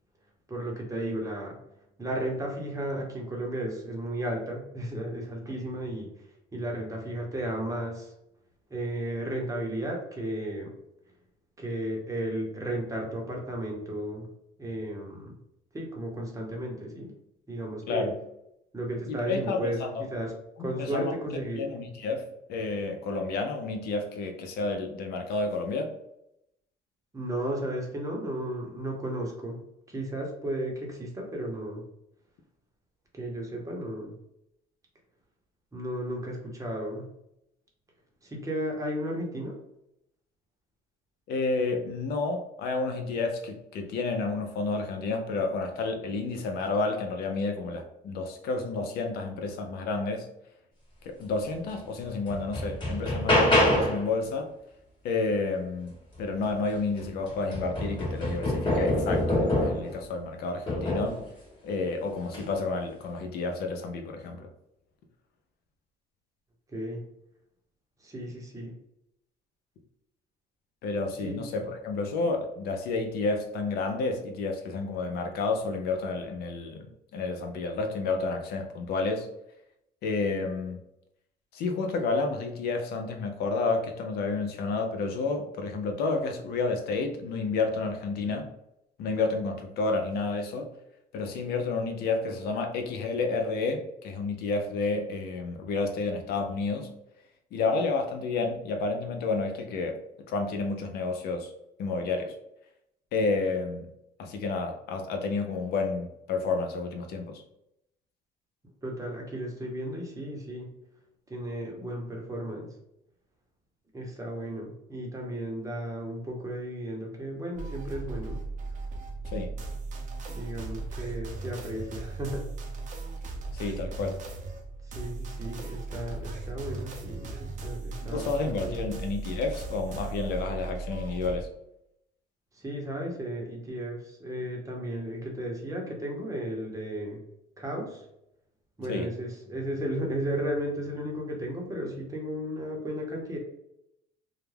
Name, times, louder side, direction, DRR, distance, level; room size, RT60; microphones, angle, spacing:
voice 1, 0.5-1.6 2.0-6.1 6.5-8.1 8.7-10.7 11.6-14.3 14.6-15.4 15.7-17.1 17.5-18.1 18.7-20.3 20.6-21.7 27.1-29.6 29.9-31.8 33.1-34.1 35.7-37.1 38.2-39.6 66.7-67.0 68.0-68.7 71.2-71.7 108.8-110.7 111.3-112.7 113.9-118.4 120.3-122.5 124.8-128.9 132.5-137.2 137.6-138.0 138.8-143.4, right 1 dB, 20° right, -1 dB, 0.7 m, -34 dB
voice 2, 19.1-20.1 20.6-21.1 21.6-25.9 41.3-50.3 51.0-54.5 55.0-61.2 61.6-64.5 70.8-76.9 77.1-79.3 80.0-80.8 81.5-88.5 89.0-90.7 91.1-96.9 97.5-100.0 100.3-101.5 101.8-102.4 103.1-103.8 104.2-107.4 119.3-119.5 123.5-124.2 128.0-131.5 138.9-139.1, left 3 dB, 70° left, 4 dB, 0.5 m, -30 dB
sound 1, 51.7-51.8 52.3-54.1 56.5-56.6 57.0-60.0 60.7-61.2 62.2-62.5, left 1 dB, 25° left, 1.0 m, -26 dB
sound 2, 117.6-131.4, right 3 dB, 50° right, 0.5 m, -37 dB
2.3 x 2.1 x 3.2 m, 0.80 s
cardioid pair, 110°, 17 cm